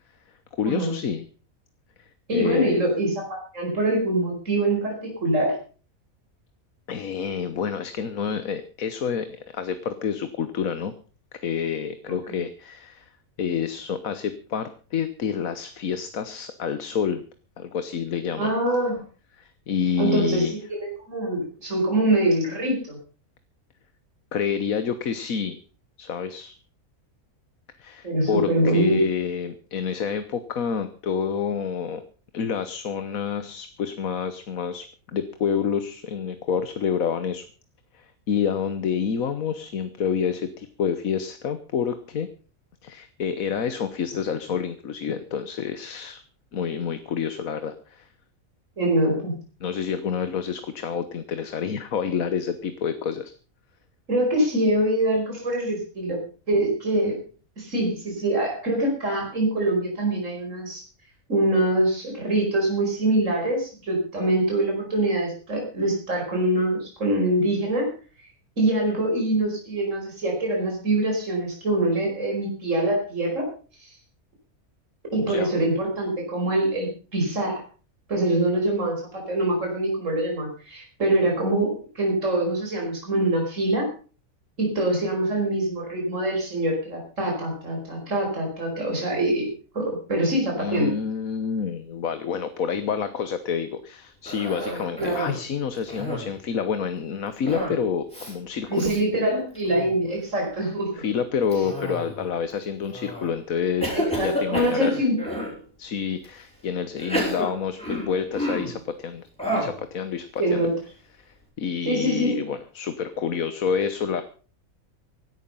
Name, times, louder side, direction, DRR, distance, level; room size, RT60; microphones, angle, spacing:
voice 1, 0.6-1.2 2.0-2.8 6.9-9.3 9.5-10.9 11.3-13.1 13.4-17.2 17.6-18.5 19.4-20.5 24.3-25.6 26.0-26.5 27.8-32.0 32.3-34.9 35.1-37.5 37.9-42.3 42.8-46.2 46.5-48.1 49.6-53.3 75.2-75.6 90.6-98.9 101.0-105.0 105.8-109.3 109.5-110.7 111.2-114.2, left 7 dB, 70° left, 11 dB, 1.5 m, -28 dB
voice 2, 2.3-5.6 12.1-12.4 18.3-19.0 20.0-23.0 28.0-29.0 48.8-49.4 54.1-56.2 56.5-57.2 57.6-60.8 61.3-67.9 68.6-73.5 73.8-73.9 75.1-77.6 78.1-83.9 84.6-89.5 89.7-90.9 95.0-95.2 98.7-101.0 103.9-105.2 110.4-110.7 111.9-112.5, right 1 dB, 60° right, 0 dB, 5.3 m, -24 dB
Cough, 94.3-95.4 95.8-96.4 97.5-97.8 98.1-98.3 98.8-99.0 99.5-100.0 101.5-102.3 102.9-103.3 103.8-105.6 106.2-106.3 107.0-108.8 109.4-109.8, equal, 5° left, 6.7 m, -30 dB
16.5 x 12.0 x 5.5 m, 0.39 s
omnidirectional pair, 1.5 m